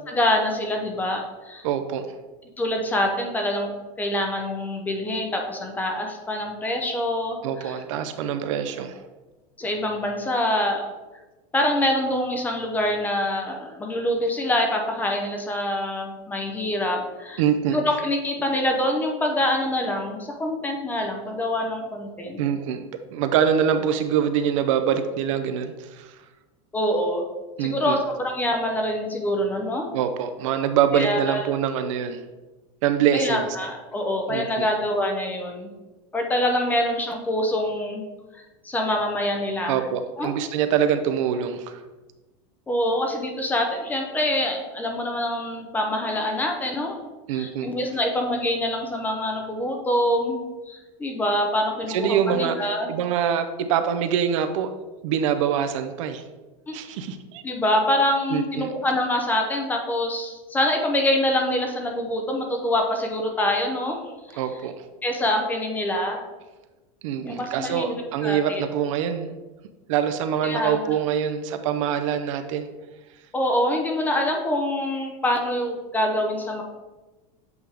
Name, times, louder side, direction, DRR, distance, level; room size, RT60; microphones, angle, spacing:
voice 1, 0.1-1.7 2.6-3.7 4.0-7.7 9.6-10.9 11.5-17.4 17.7-22.4 26.7-27.3 27.6-29.9 30.9-31.5 33.1-35.7 36.1-38.0 38.3-39.8 40.2-40.3 42.7-47.0 47.3-50.4 50.7-53.0 56.7-56.8 57.4-64.0 64.3-64.4 65.0-66.3 67.2-68.6 70.4-70.8 73.3-76.6, left 1 dB, 10° left, 3 dB, 0.5 m, -25 dB
voice 2, 1.6-2.0 7.4-9.0 17.4-17.8 22.4-26.2 27.6-28.0 29.9-32.2 32.8-33.5 34.3-34.7 39.7-41.8 47.3-47.7 51.9-52.6 52.9-54.7 55.0-56.2 56.7-57.4 58.3-58.7 64.4-64.7 67.0-69.3 69.9-72.7, right 8 dB, 65° right, 9 dB, 0.5 m, -24 dB
7.9 x 3.4 x 3.4 m, 1.2 s
supercardioid pair, 165°, 18 cm